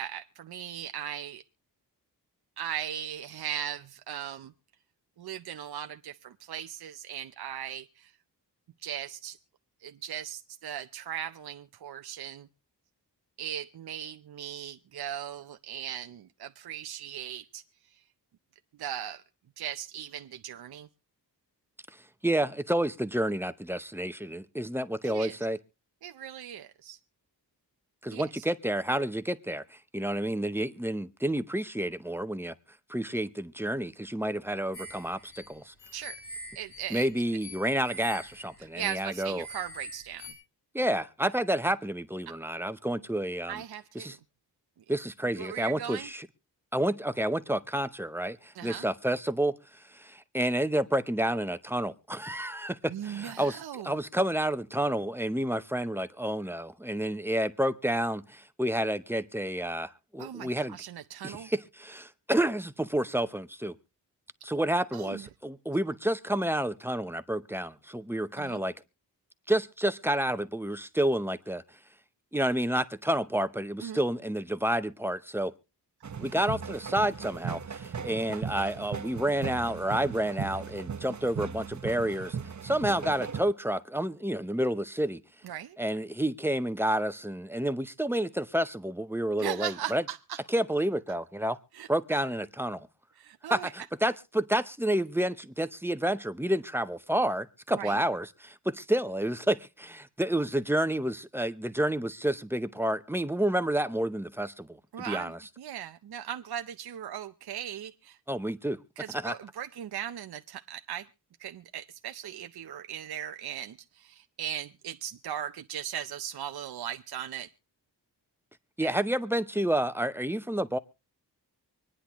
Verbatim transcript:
I, for me, I I have um, lived in a lot of different places, and I just just the traveling portion, it made me go and appreciate the just even the journey. Yeah, it's always the journey, not the destination. I- Isn't that what they It always is. say? It really is. Because once you Yes. get there, how did you get there? You know what I mean? Then you then then you appreciate it more when you appreciate the journey because you might have had to overcome obstacles. Sure. It, it, Maybe you ran out of gas or something and yeah, I you was had about to to say your go. car breaks down. Yeah, I've had that happen to me, believe it or not. I was going to a I um have this to. is this is crazy. Where Okay, I you're went to a going? sh- I went okay, I went to a concert, right? Uh This huh. uh, festival and I ended up breaking down in a tunnel. I was I No. was coming out of the tunnel, and me and my friend were like, "Oh no!" And then yeah, it broke down. We had to get a uh, Oh w- my we had gosh, in a tunnel? to. This is before cell phones too. So what happened was Oh. w- we were just coming out of the tunnel when I broke down. So we were kind of Hmm. like just just got out of it, but we were still in like the you know what I mean, not the tunnel part, but it was Hmm. still in, in the divided part. So we got off to the side somehow, and I uh, we ran out, or I ran out and jumped over a bunch of barriers. Somehow got a tow truck. I'm you know in the middle of the city, Right? and he came and got us, and and then we still made it to the festival, but we were a little late. But I I can't believe it though, you know, broke down in a tunnel. Oh my. But that's but that's the adventure. That's the adventure. We didn't travel far. It's a couple of Right? hours, but still, it was like the- it was the journey was uh, the journey was just a big part. I mean, we'll remember that more than the festival, to Well, be I'm honest. yeah. No, I'm glad that you were okay. Oh, me too. Because bro- breaking down in the time, I couldn't, e, especially if you were in there and and it's dark. It just has those small little lights on it. Yeah, have you ever been to? Uh, are, are you from the ball?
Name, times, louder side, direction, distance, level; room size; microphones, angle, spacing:
voice 1, 0.0-1.4 2.6-4.5 5.2-8.1 8.8-9.4 9.8-12.5 13.4-17.6 17.9-18.0 18.8-19.2 19.6-20.9 25.0-25.4 26.0-27.0 28.1-28.4 35.9-36.2 36.5-37.1 38.8-40.3 42.3-42.4 43.5-44.2 45.3-46.1 48.5-48.9 52.9-54.0 60.2-61.5 64.9-65.3 68.4-68.6 73.8-74.0 85.4-85.8 89.4-90.4 91.7-92.2 93.2-93.7 97.7-98.0 104.9-108.2 109.0-111.1 111.4-117.5 118.8-118.9, right 10 dB, 65° right, 0.7 m, -38 dB
voice 2, 22.2-25.6 28.0-32.5 32.9-35.7 36.9-39.5 40.7-43.6 43.9-44.2 44.9-46.3 46.7-60.8 61.2-63.8 64.4-68.7 69.5-71.6 72.3-75.5 76.2-82.4 82.6-85.2 85.8-90.0 90.5-91.6 91.9-92.9 93.5-105.4 108.3-108.8 109.1-109.3 118.8-120.8, right 1 dB, 5° right, 0.7 m, -30 dB
sound 1, 34.7-40.3, left 1 dB, 85° left, 7.0 m, -45 dB
sound 2, 76.0-83.4, right 6 dB, 45° right, 1.1 m, -37 dB
25.0 x 10.0 x 3.0 m
wide cardioid pair, 95°, 41 cm